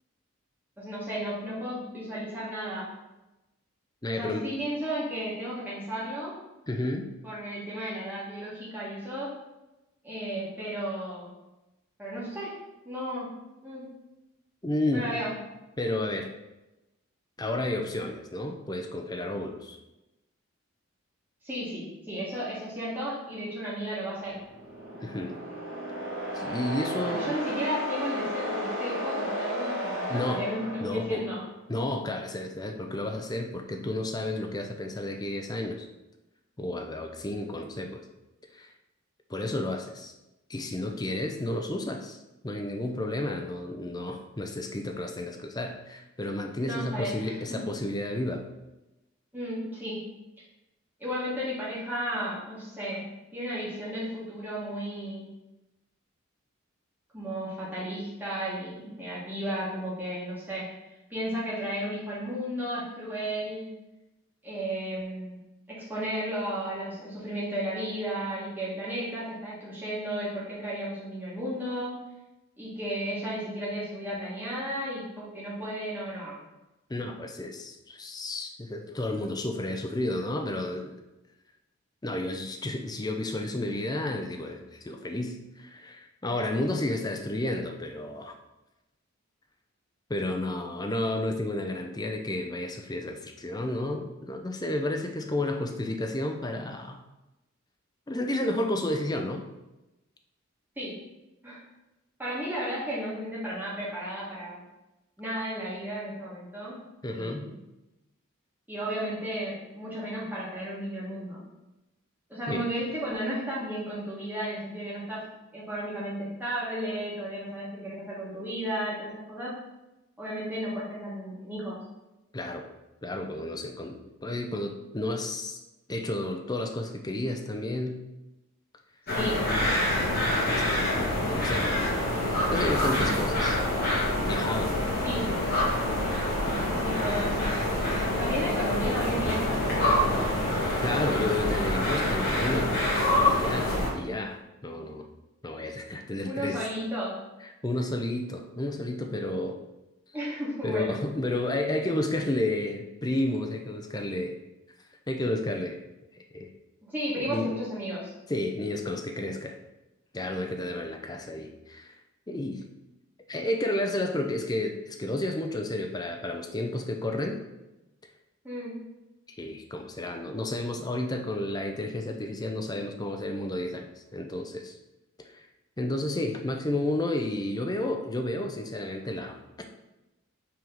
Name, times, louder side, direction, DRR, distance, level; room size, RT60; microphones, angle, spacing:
voice 1, 0.8-2.9 4.2-6.4 7.2-9.3 10.0-11.3 12.0-12.5 12.9-13.3 13.6-13.9 14.9-15.4 21.4-24.4 27.1-31.4 46.6-47.6 49.3-50.1 51.0-53.1 53.3-55.3 57.1-60.7 61.1-63.7 64.4-65.4 65.7-72.0 72.6-76.4 100.8-101.0 101.4-101.6 102.2-104.6 105.2-106.8 107.1-107.5 108.7-111.4 112.3-119.6 120.2-121.8 129.1-129.5 135.0-135.3 136.7-137.5 138.2-140.6 146.2-147.2 150.1-151.0 156.8-158.1 168.4-168.8, equal, 10° right, -8 dB, 1.7 m, -34 dB
voice 2, 4.0-4.5 6.7-7.1 14.6-15.2 15.8-16.3 17.4-19.8 25.0-25.4 26.3-27.4 30.1-30.5 30.8-31.3 31.7-35.9 36.6-38.0 38.5-38.7 39.3-40.1 40.5-42.2 42.4-48.5 76.9-81.0 82.0-88.4 90.1-97.0 98.1-99.5 107.0-107.5 112.5-112.6 122.3-122.7 123.0-125.6 125.9-128.0 130.3-131.8 132.2-133.6 134.2-134.8 140.8-142.8 143.2-145.1 145.4-146.6 147.4-149.6 150.6-154.4 155.1-155.8 156.3-156.5 157.3-157.5 158.3-159.6 160.1-162.0 162.3-162.7 163.3-167.4 169.3-174.8 175.3-175.5 175.8-179.4, left 1 dB, 20° left, 4 dB, 0.5 m, -31 dB
sound 1, 24.4-31.4, equal, 75° right, 2.3 m, -34 dB
sound 2, 129.1-143.9, left 1 dB, 45° left, 2.4 m, -26 dB
5.7 x 3.6 x 5.4 m, 0.99 s
head